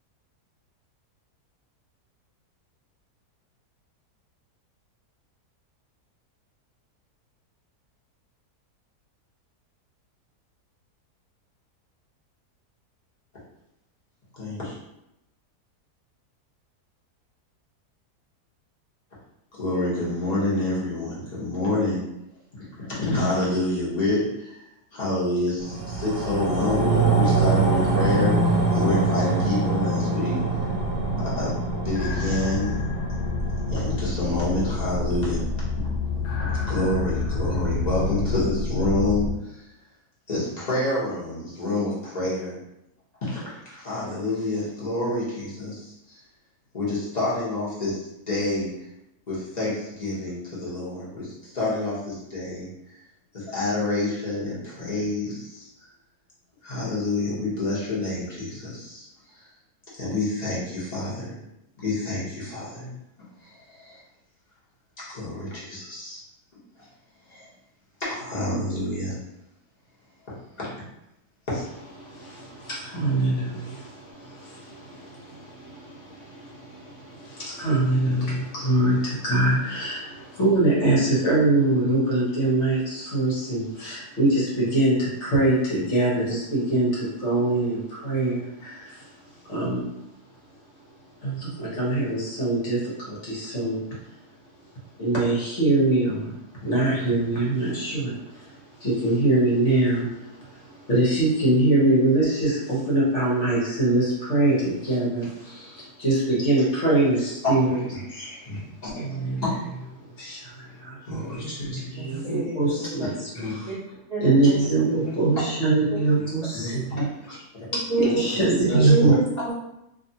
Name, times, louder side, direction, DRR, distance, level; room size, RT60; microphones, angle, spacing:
voice 1, 14.3-14.8 19.5-22.0 22.6-24.5 24.9-28.3 28.7-30.4 31.2-32.7 33.7-35.4 36.7-39.7 40.3-42.6 43.2-46.2 46.7-48.7 49.3-52.7 53.3-55.7 56.6-59.0 59.9-61.4 61.8-62.9 63.2-64.0 65.0-66.2 67.3-67.5 68.0-69.2 70.3-70.7 71.5-71.6 107.4-108.9 109.4-109.5 111.1-111.8 113.3-113.5 116.2-116.3 116.6-116.7 117.5-117.7 118.0-118.1 118.7-118.9, left 2 dB, 30° left, -8 dB, 0.9 m, -28 dB
sound 1, 25.6-36.2 36.6-36.7, right 3 dB, 75° right, 1.1 m, -25 dB
sound 2, 30.5-39.3, left 3 dB, 70° left, 1.0 m, -28 dB
voice 2, 72.0-89.0 89.5-89.8 91.2-93.8 95.0-96.3 96.6-98.5 98.8-107.8 108.9-109.4 110.2-111.0 111.3-111.4 111.9-113.1 113.5-113.7 114.2-117.1 118.2-119.1, right 2 dB, 50° left, -6 dB, 1.3 m, -23 dB
voice 3, 111.0-111.5 111.9-113.3 113.6-113.8 114.1-115.0 115.9-116.0 116.7-116.8 117.7-119.5, right 3 dB, 20° right, -14 dB, 1.5 m, -29 dB
2.8 x 2.4 x 2.7 m, 0.86 s
omnidirectional pair, 1.7 m